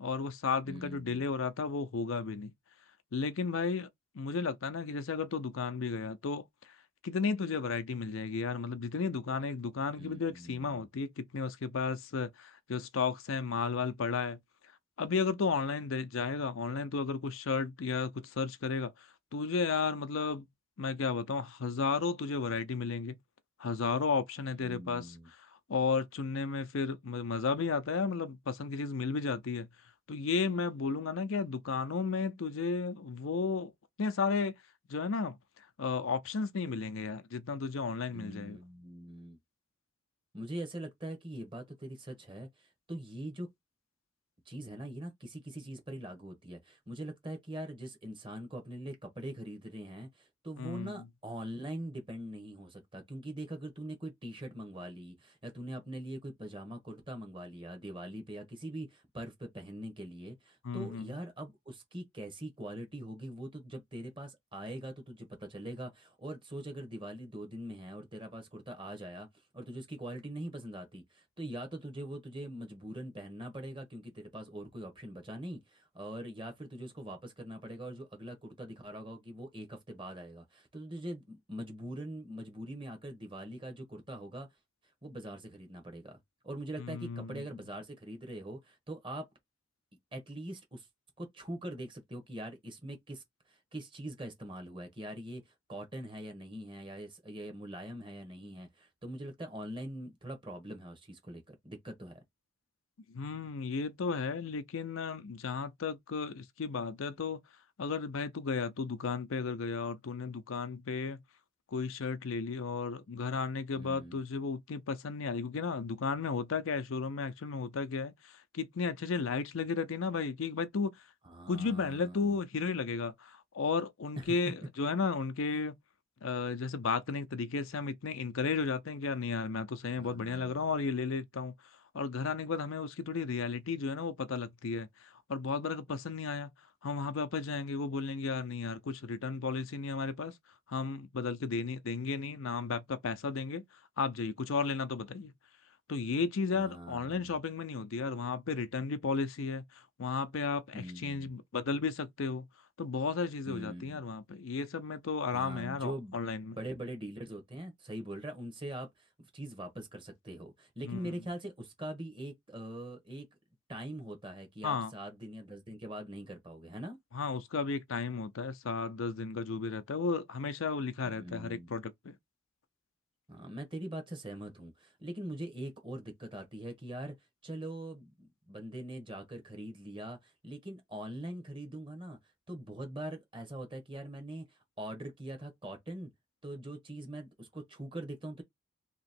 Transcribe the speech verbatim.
और वो सात दिन का जो हम्म। डिले हो रहा था वो होगा भी नहीं। लेकिन भाई मुझे लगता है ना कि जैसे अगर तू दुकान भी गया तो कितनी तुझे वैरायटी मिल जाएगी यार, मतलब जितनी दुकान है, एक दुकान की भी तो एक सीमा हम्म। होती है, कितने उसके पास जो स्टॉक्स है, माल वाल पड़ा है। अभी अगर तू ऑनलाइन जाएगा, ऑनलाइन तो अगर कुछ शर्ट या कुछ सर्च करेगा, तुझे यार मतलब मैं क्या बताऊं, हजारों तुझे वैरायटी मिलेंगे, हजारों ऑप्शन है तेरे पास। हम्म। और चुनने में फिर म- मजा भी आता है, मतलब पसंद की चीज मिल भी जाती है। तो ये मैं बोलूंगा ना कि यार दुकानों में तुझे वो उतने सारे जो है ना ऑप्शंस नहीं मिलेंगे यार, जितना तुझे ऑनलाइन मिल जाएगा। हम्म। मुझे ऐसे लगता है कि ये बात तो तेरी सच है। तो ये जो चीज़ है ना, ये ना किसी किसी चीज़ पर ही लागू होती है। मुझे लगता है कि यार जिस इंसान को अपने लिए कपड़े खरीद रहे हैं, तो वो ना हम्म। ऑनलाइन डिपेंड नहीं हो सकता। क्योंकि देख, अगर तूने कोई टी शर्ट मंगवा ली, या तूने अपने लिए कोई पजामा कुर्ता मंगवा लिया दिवाली पे या किसी भी पर्व पे पहनने के लिए, हम्म। तो हम्म। यार अब उसकी कैसी क्वालिटी होगी वो तो जब तेरे पास आएगा तो तुझे पता चलेगा। और सोच, अगर दिवाली दो दिन में है और तेरा पास कुर्ता आ जाया और तुझे उसकी क्वालिटी नहीं पसंद आती, तो या तो तुझे वो तुझे मजबूरन पहनना पड़ेगा क्योंकि तेरे पास और कोई ऑप्शन बचा नहीं, और या फिर तुझे उसको वापस करना पड़ेगा और जो अगला कुर्ता दिखा रहा होगा कि वो एक हफ्ते बाद आएगा। तो तुझे मजबूरन मजबूरी में आकर दिवाली का जो कुर्ता होगा वो बाज़ार से खरीदना पड़ेगा। और मुझे लगता है कि कपड़े अगर हम्म। बाज़ार से खरीद रहे हो तो आप एटलीस्ट उसको छू कर देख सकते हो कि यार इसमें किस किस चीज़ का इस्तेमाल हुआ है, कि यार ये कॉटन है या नहीं है, या इस ये मुलायम है या नहीं है। तो मुझे लगता है ऑनलाइन थोड़ा प्रॉब्लम है उस चीज़ को लेकर, दिक्कत तो है। हम्म, ये तो है, लेकिन जहां तक इसकी बात है तो अगर भाई तू गया, तू दुकान पे अगर गया और तूने दुकान पे कोई शर्ट ले ली और घर आने के बाद हम्म। तुझे वो उतनी पसंद नहीं आई, क्योंकि ना दुकान में होता क्या है, शोरूम में एक्चुअल में होता क्या है कि इतनी अच्छे अच्छे लाइट्स लगी रहती है ना भाई, कि भाई तू कुछ भी पहन ले तू हाँ। हीरो ही लगेगा। और उनके जो है ना उनके अ, जैसे बात करने के तरीके से हम इतने इनकरेज हो जाते हैं कि यार नहीं यार, मैं तो सही में बहुत बढ़िया लग रहा हूँ और ये ले लेता हूँ। और घर आने के बाद हमें उसकी थोड़ी रियलिटी जो है ना वो पता लगती है। और बहुत बार अगर पसंद नहीं आया, हम वहां पे वापस जाएंगे, वो बोलेंगे यार नहीं यार, कुछ रिटर्न पॉलिसी नहीं है हमारे पास, हम बदल के देने देंगे नहीं ना, हम आपका पैसा देंगे, आप जाइए कुछ और लेना तो बताइए। तो ये चीज यार ऑनलाइन हाँ। शॉपिंग में नहीं होती यार, वहां पे रिटर्न भी पॉलिसी है, वहां पे आप एक्सचेंज हम्म। बदल भी सकते हो। तो बहुत सारी चीजें हो जाती हैं हम्म। यार वहां पे, ये सब में तो आराम है हाँ, यार जो ऑनलाइन में। बड़े बड़े डीलर्स होते हैं, सही बोल रहा है, उनसे आप चीज़ वापस कर सकते हो। लेकिन मेरे हम्म। ख्याल से उसका भी एक अ, एक टाइम होता है कि आप हाँ सात दिन या दस दिन के बाद नहीं कर पाओगे, है ना। हाँ, उसका भी एक टाइम होता है, सात दस दिन का जो भी रहता है वो हमेशा वो लिखा रहता है हर एक हम्म। प्रोडक्ट पे। हाँ, मैं तेरी बात से सहमत हूँ। लेकिन मुझे एक और दिक्कत आती है कि यार चलो, बंदे ने जाकर खरीद लिया, लेकिन ऑनलाइन खरीदूंगा ना तो बहुत बार ऐसा होता है कि यार मैंने ऑर्डर किया था कॉटन, तो जो चीज़ मैं उसको छू कर देखता हूँ तो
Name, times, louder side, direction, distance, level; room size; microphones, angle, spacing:
voice 1, 0.0-2.5 3.1-3.9 4.1-6.4 7.0-14.4 15.0-18.9 19.3-20.5 20.8-23.2 23.6-25.1 25.7-29.7 30.1-33.7 34.0-34.5 34.9-35.4 35.8-38.6 50.6-51.1 60.6-61.2 86.8-87.4 103.1-107.4 107.8-111.2 111.7-120.9 121.5-125.7 126.2-131.5 131.9-134.9 135.3-136.5 136.8-140.3 140.7-143.6 144.0-145.3 145.9-149.6 150.0-152.5 152.8-156.6 160.8-161.0 164.6-164.9 167.1-172.1, left 5 dB, 80° left, 0.5 m, -34 dB
voice 2, 0.6-1.2 10.0-10.9 24.6-25.3 38.1-39.4 40.3-43.5 44.5-69.3 69.5-84.5 85.0-89.3 90.1-90.9 91.2-95.4 95.7-102.2 113.7-114.2 121.2-122.3 124.2-124.4 130.0-130.6 146.5-147.3 150.7-151.3 153.5-154.0 155.3-156.2 156.5-163.3 163.7-167.0 171.0-171.7 173.3-177.1 177.4-182.2 182.5-186.1 186.4-188.4, right 1 dB, 25° right, 1.1 m, -43 dB
3.0 x 2.9 x 4.2 m
head